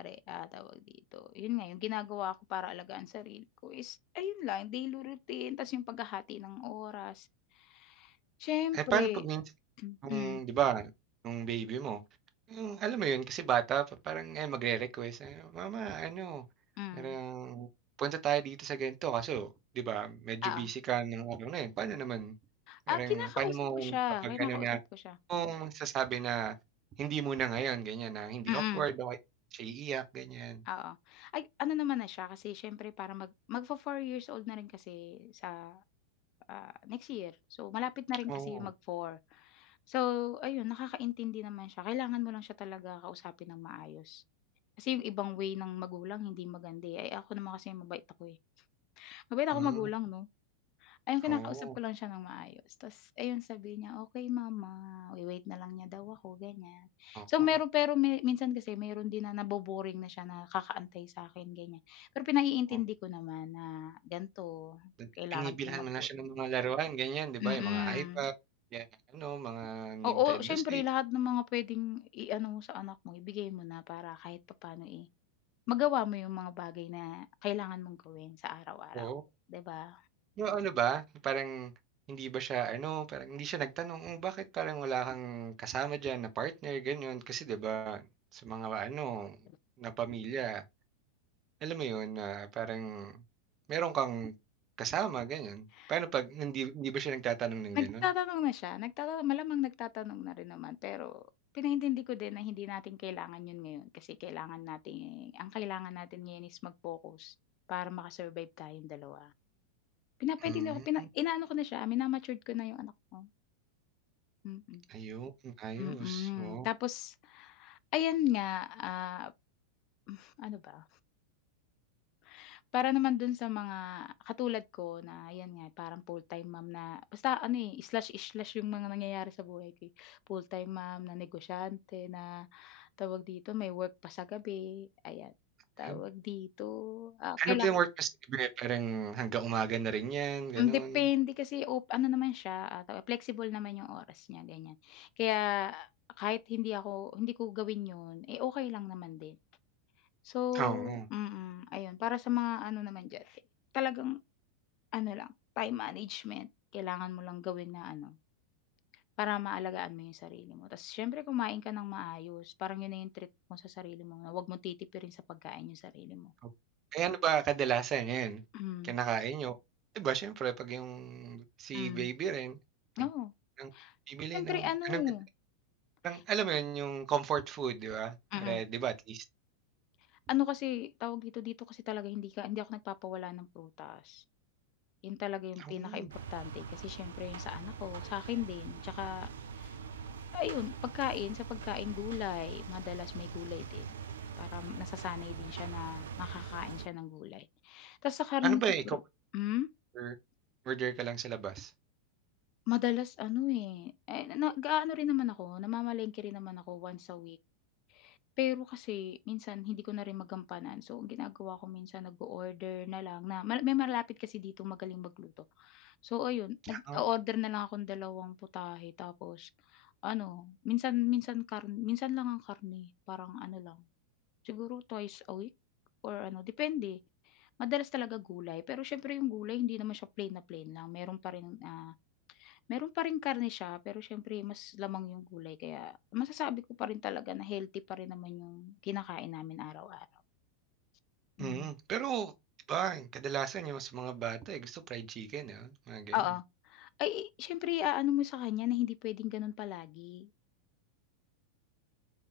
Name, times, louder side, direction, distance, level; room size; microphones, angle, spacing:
voice 1, 0.0-7.3 7.6-8.1 8.4-9.2 9.8-10.4 16.8-17.2 20.4-20.7 22.7-25.2 28.5-28.9 30.7-35.8 36.5-44.2 44.8-48.4 49.0-50.3 50.8-64.9 65.2-66.1 67.4-68.3 70.0-75.1 75.7-79.1 79.5-80.0 95.8-95.9 97.7-101.2 101.5-107.3 107.7-109.3 110.2-113.3 114.4-114.8 115.8-119.3 120.1-120.8 122.3-135.3 135.8-137.7 140.5-145.9 146.2-149.4 150.2-153.4 153.7-154.2 154.9-155.3 155.6-158.2 159.2-166.3 168.5-169.0 171.7-172.1 173.0-173.3 173.7-173.9 174.3-175.3 178.3-178.6 180.3-184.2 185.0-189.3 189.6-189.8 190.3-193.9 194.4-198.6 199.3-199.7 202.7-207.4 207.9-215.3 215.6-223.9 224.4-225.5 226.0-227.0 227.4-231.9 232.4-240.1 241.4-241.7 246.1-250.3, left 14 dB, 40° left, 0.3 m, -36 dB
voice 2, 8.7-9.4 10.0-10.9 11.2-12.0 12.5-16.4 16.9-17.7 18.0-19.5 19.7-22.3 22.9-24.0 24.2-24.8 25.3-26.5 27.0-29.2 29.5-30.6 38.3-38.7 49.5-49.9 51.3-51.7 57.1-57.2 65.0-68.3 68.7-68.9 69.1-70.8 78.9-79.2 80.4-81.7 82.1-88.0 88.3-89.4 89.8-90.6 91.6-93.2 93.7-94.3 94.8-98.0 110.5-111.1 114.9-116.7 135.8-136.0 137.4-141.0 150.5-151.1 166.9-168.4 168.8-169.5 169.9-172.6 173.6-173.7 174.1-175.0 176.0-179.2 185.6-186.1 198.4-199.0 200.0-200.1 200.7-201.7 216.9-217.0 241.4-242.3 242.7-246.2, right 8 dB, 30° right, 0.7 m, -35 dB
sound 1, 186.1-196.9, right 6 dB, 65° right, 0.4 m, -43 dB
4.2 x 3.5 x 2.8 m
figure-of-eight pair, 90°, 0 cm